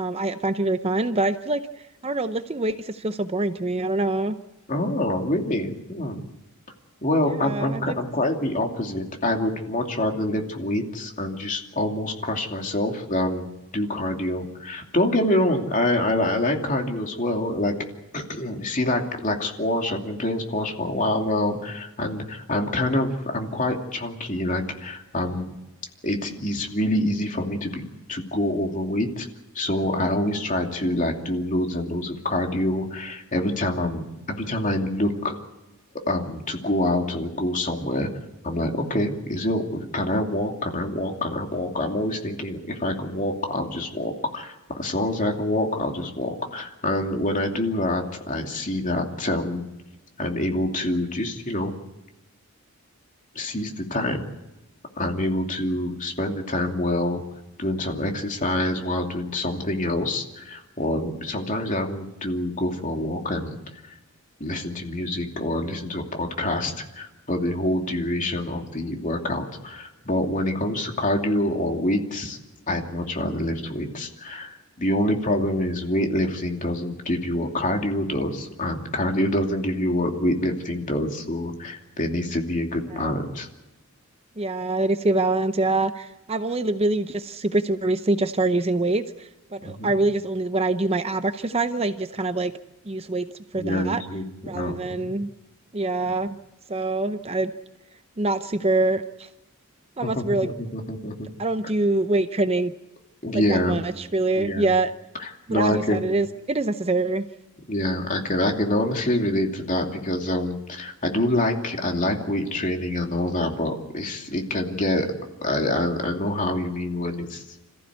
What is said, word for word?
Um, I find to be really fun, but I feel like, I don't know, lifting weights just feels so boring to me. I don't know. Oh, really? Hmm. Well, I'm, Yeah, I'm, I ki- think I'm quite the opposite. I would much rather lift weights and just almost crush myself than do cardio. Don't get me wrong, I, I, li- I like cardio as well. Like, you see, like like squash. I've been playing squash for a while now, and I'm kind of I'm quite chunky. Like, um, it is really easy for me to be to go overweight. So I always try to like do loads and loads of cardio every time I'm every time I look um to go out or go somewhere. I'm like, okay, is it, can I walk? Can I walk? Can I walk? I'm always thinking if I can walk, I'll just walk. As long as I can walk, I'll just walk. And when I do that, I see that um I'm able to just, you know, seize the time. I'm able to spend the time well doing some exercise while doing something else. Or sometimes I will do go for a walk and listen to music or listen to a podcast for the whole duration of the workout. But when it comes to cardio or weights, I'd much rather lift weights. The only problem is weightlifting doesn't give you what cardio does, and cardio doesn't give you what weightlifting does. So there needs to be a good Yeah. balance. Yeah, that is a balance. Yeah. I've only li- really just super, super recently just started using weights, but I really just only, when I do my ab exercises, I just kind of like use weights for Yeah, that so, rather um, than, yeah. So I not super, I'm not super like, I don't do weight training like that yeah, much really yeah. yet. But No, as I you said, it can. is, it is necessary. Yeah, I can I can honestly relate to that because um I do like I like weight training and all that, but it's it can get I I, I know how you mean when it's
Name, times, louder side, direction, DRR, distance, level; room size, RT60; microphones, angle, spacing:
voice 1, 0.0-1.6 2.0-4.3 7.3-7.9 82.9-83.1 84.4-92.5 92.9-93.3 93.5-94.0 94.4-95.3 95.7-96.4 96.7-97.5 98.2-99.3 100.0-100.5 101.4-102.7 103.3-104.9 105.5-107.3, right 2 dB, 25° right, 9 dB, 0.7 m, -25 dB
voice 2, 4.7-6.2 7.0-13.5 13.7-17.7 18.1-25.5 26.0-27.8 28.1-29.3 29.5-35.3 36.1-38.1 38.4-49.7 50.2-51.7 53.3-54.3 55.0-57.2 57.6-63.6 63.8-63.9 64.4-72.4 72.7-83.5 89.6-89.9 93.5-94.2 94.5-95.1 100.0-101.3 103.2-103.8 104.4-104.7 105.2-106.1 107.7-115.1 115.4-117.6, left 1 dB, 35° left, 3 dB, 2.7 m, -26 dB
27.0 x 15.0 x 8.3 m, 1.0 s
head